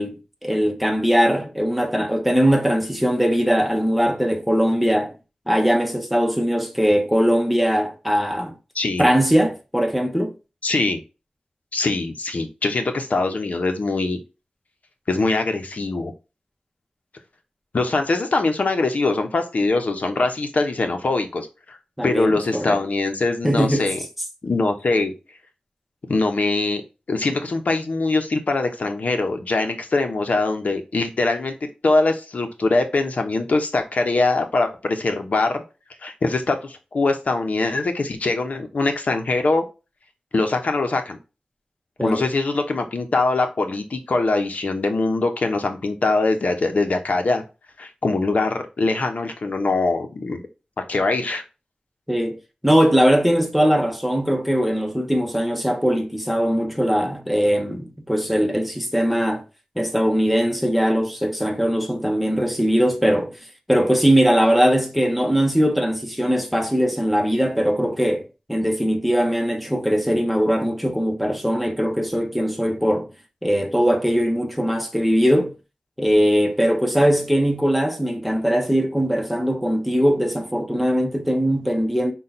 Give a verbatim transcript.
el cambiar, una, o tener una transición de vida al mudarte de Colombia a llámese Estados Unidos que Colombia a Sí, Francia, por ejemplo? sí, sí, sí. Yo siento que Estados Unidos es muy, es muy agresivo. Los franceses también son agresivos, son fastidiosos, son racistas y xenofóbicos, pero También los es correcto. estadounidenses no sé, no sé, no me... Siento que es un país muy hostil para el extranjero, ya en extremo, o sea, donde literalmente toda la estructura de pensamiento está creada para preservar ese status quo estadounidense que si llega un, un extranjero, lo sacan o lo sacan. O no sé Sí. si eso es lo que me ha pintado la política o la visión de mundo que nos han pintado desde allá, desde acá allá, como un lugar lejano al que uno no, ¿para qué va a ir? Sí. No, la verdad tienes toda la razón. Creo que en los últimos años se ha politizado mucho la, eh, pues el, el sistema estadounidense. Ya los extranjeros no son tan bien recibidos, pero, pero pues sí, mira, la verdad es que no, no han sido transiciones fáciles en la vida, pero creo que en definitiva me han hecho crecer y madurar mucho como persona y creo que soy quien soy por eh, todo aquello y mucho más que he vivido. Eh, pero pues sabes qué, Nicolás, me encantaría seguir conversando contigo. Desafortunadamente tengo un pendiente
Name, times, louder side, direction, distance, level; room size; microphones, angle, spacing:
voice 1, 0.0-5.1 5.5-8.5 9.0-10.3 22.0-22.8 23.4-23.9 42.0-42.2 52.1-52.4 52.6-59.4 59.8-63.3 63.7-73.1 73.4-75.5 76.0-82.1, equal, ahead, 0.9 m, -20 dB
voice 2, 8.7-9.1 10.6-11.0 11.7-14.2 15.1-16.1 17.7-21.8 22.0-24.0 24.4-25.1 26.1-26.8 27.1-31.5 31.8-35.6 36.0-39.6 40.3-41.2 42.0-47.4 47.8-50.4 50.9-51.4, left 3 dB, 70° left, 0.7 m, -22 dB
5.4 x 2.3 x 3.9 m
wide cardioid pair, 80°, 3 cm